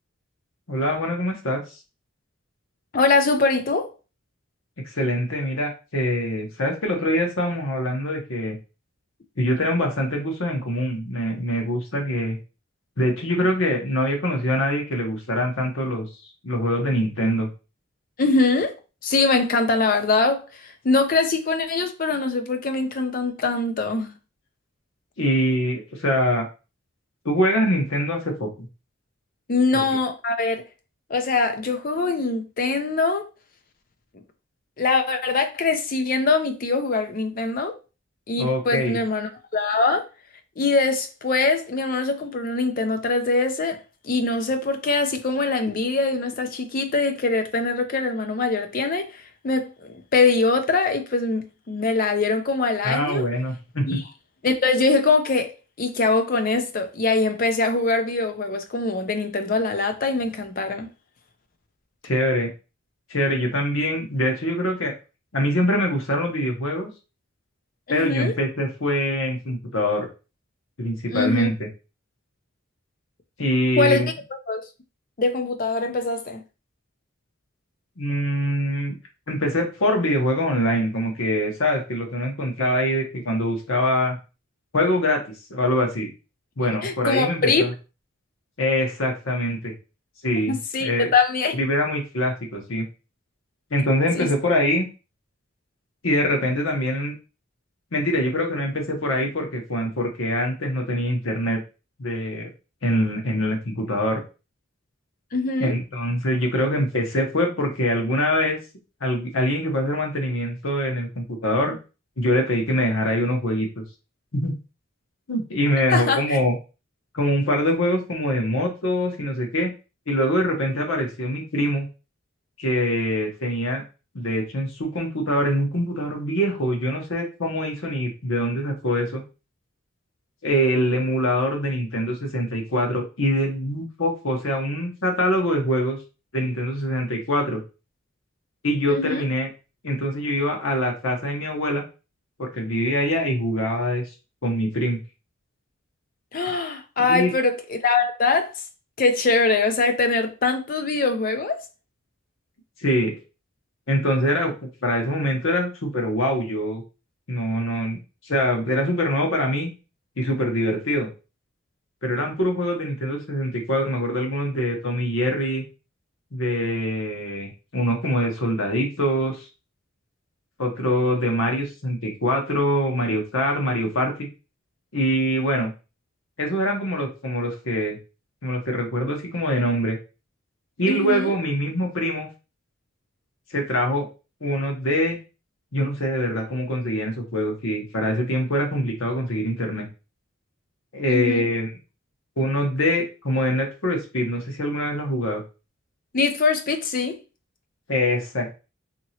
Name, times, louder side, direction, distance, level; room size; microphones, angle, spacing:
voice 1, 0.7-1.6 4.9-8.6 9.4-12.4 13.0-16.1 16.4-17.5 25.2-26.5 27.2-28.7 29.7-29.8 38.4-39.0 52.8-53.8 62.0-62.5 63.1-64.9 65.3-66.9 67.9-70.1 70.8-71.7 73.4-74.1 78.0-78.9 79.3-84.2 84.7-85.2 85.5-86.1 86.6-87.7 88.6-89.7 90.2-91.1 91.6-92.8 93.7-94.9 96.0-97.1 97.9-101.6 102.0-102.5 102.8-104.2 105.6-108.6 109.0-111.8 112.2-113.8 114.3-114.5 115.3-116.6 117.1-119.7 120.1-121.9 122.6-123.8 124.1-129.2 130.4-136.0 136.3-137.6 138.6-139.5 139.8-141.8 142.4-144.0 144.4-145.0 147.0-147.3 152.8-153.1 153.9-154.5 154.8-156.8 157.3-158.0 158.2-159.7 160.2-161.1 162.0-165.6 166.3-169.4 170.6-174.3 174.9-175.7 176.4-178.0 178.4-180.0 180.8-182.3 183.5-184.1 184.4-185.2 185.7-189.9 190.9-191.7 192.4-195.4 197.9-198.5, equal, 80° left, 1.0 m, -24 dB
voice 2, 2.9-3.9 18.2-18.8 19.0-24.1 29.5-30.6 31.1-33.3 34.8-37.8 38.3-40.1 40.6-53.3 53.9-54.0 54.4-60.9 67.9-68.4 71.1-71.5 73.8-74.1 74.5-74.6 75.2-76.4 86.8-87.6 90.5-91.6 94.1-94.3 105.3-105.7 115.9-116.4 138.9-139.3 146.3-148.5 149.0-151.6 180.9-181.4 191.1-191.5 196.1-197.2, left 3 dB, 45° left, 0.5 m, -23 dB
2.8 x 2.8 x 2.8 m
head